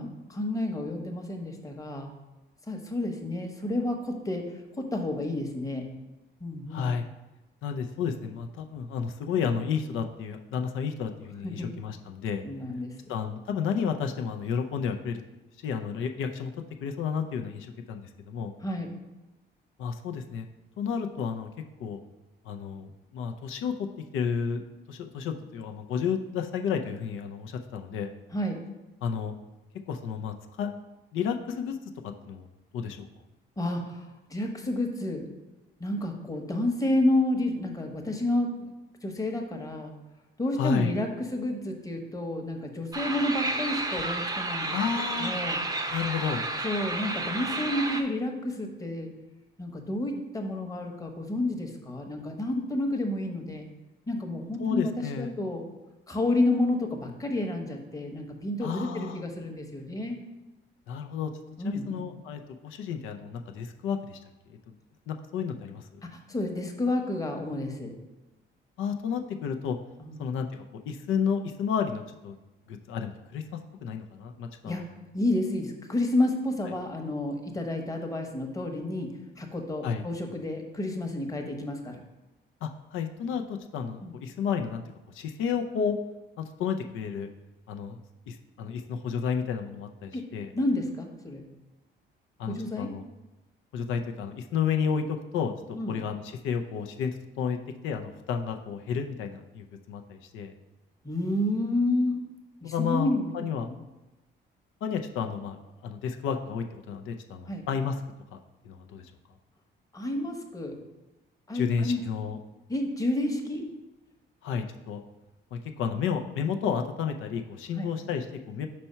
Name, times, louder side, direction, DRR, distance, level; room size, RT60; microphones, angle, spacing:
voice 1, 0.0-2.1 2.7-5.9 6.4-6.9 11.4-11.7 12.4-13.0 18.6-18.9 28.3-28.6 33.6-35.2 35.8-38.7 39.0-39.9 40.4-44.7 45.1-45.6 46.6-49.1 49.6-53.7 54.1-55.6 56.1-60.2 61.6-62.0 66.0-67.9 70.0-70.2 74.6-74.8 75.1-82.0 84.0-84.2 90.1-90.3 90.5-91.4 92.5-92.9 95.8-96.0 101.0-102.2 102.6-103.3 103.6-103.8 107.5-107.6 109.9-110.8 111.5-112.0 112.7-113.7 117.7-117.9, left 1 dB, 15° left, 2 dB, 1.0 m, -30 dB
voice 2, 6.7-7.0 7.6-12.4 13.1-15.2 15.6-16.5 16.8-18.5 19.8-20.5 20.8-21.5 21.8-22.0 22.4-23.9 24.1-24.6 24.9-28.1 29.0-29.3 29.9-30.7 31.1-31.8 32.0-32.5 32.7-33.1 40.6-40.9 44.7-45.3 45.9-46.5 54.6-55.3 58.6-59.2 60.9-61.3 61.6-64.2 64.7-64.8 65.1-66.0 68.8-69.8 70.2-72.4 72.7-73.4 73.8-74.8 79.8-80.0 82.6-84.8 85.1-86.0 86.4-87.3 87.7-88.0 88.3-90.5 92.4-93.0 93.7-95.5 95.9-100.5 102.6-103.7 104.8-105.6 105.8-107.9 108.3-108.4 108.6-109.1 111.5-112.4 114.4-115.0 115.5-118.7, left 6 dB, 85° left, 5 dB, 0.5 m, -31 dB
sound 1, 42.9-48.0, right 2 dB, 20° right, 0.6 m, -31 dB
4.5 x 4.2 x 5.5 m, 1.0 s
cardioid pair, 90°, 20 cm